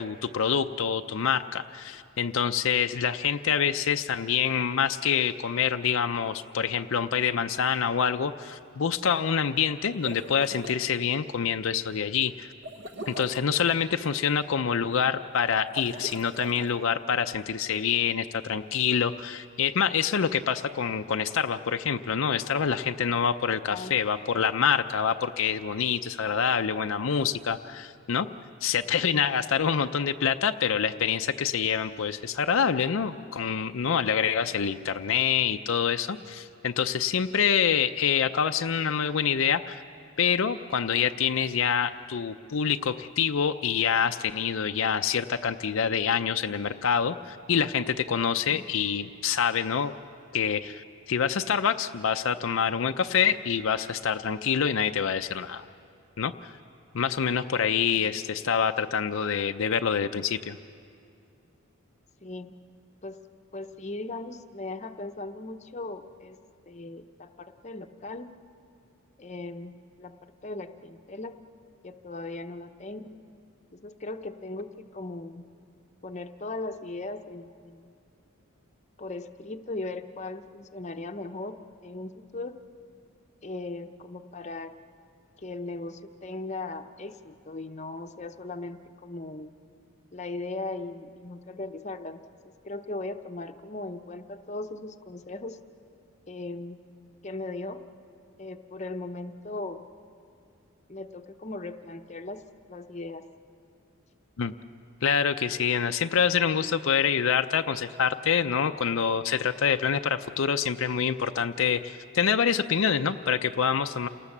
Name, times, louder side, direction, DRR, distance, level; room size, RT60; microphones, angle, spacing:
voice 1, 0.0-12.5 13.1-28.3 28.6-39.8 40.2-49.9 50.3-55.6 56.2-56.5 56.9-60.6 104.4-104.5 105.0-114.1, left 7 dB, 65° left, 7 dB, 0.5 m, -26 dB
sound 1, 9.9-10.8 12.6-13.5 15.6-16.7, right 1 dB, 50° right, 1.2 m, -40 dB
voice 2, 62.2-62.6 63.0-63.2 63.5-66.4 66.7-68.3 69.2-70.1 70.4-71.4 71.8-73.2 73.7-75.4 76.0-77.9 79.0-82.6 83.4-84.7 85.4-89.5 90.1-92.2 92.6-95.6 96.3-96.8 97.2-97.8 98.4-99.8 100.9-102.4 102.7-103.2, left 2 dB, 30° left, 7 dB, 0.7 m, -38 dB
28.0 x 18.5 x 7.2 m, 2.4 s
head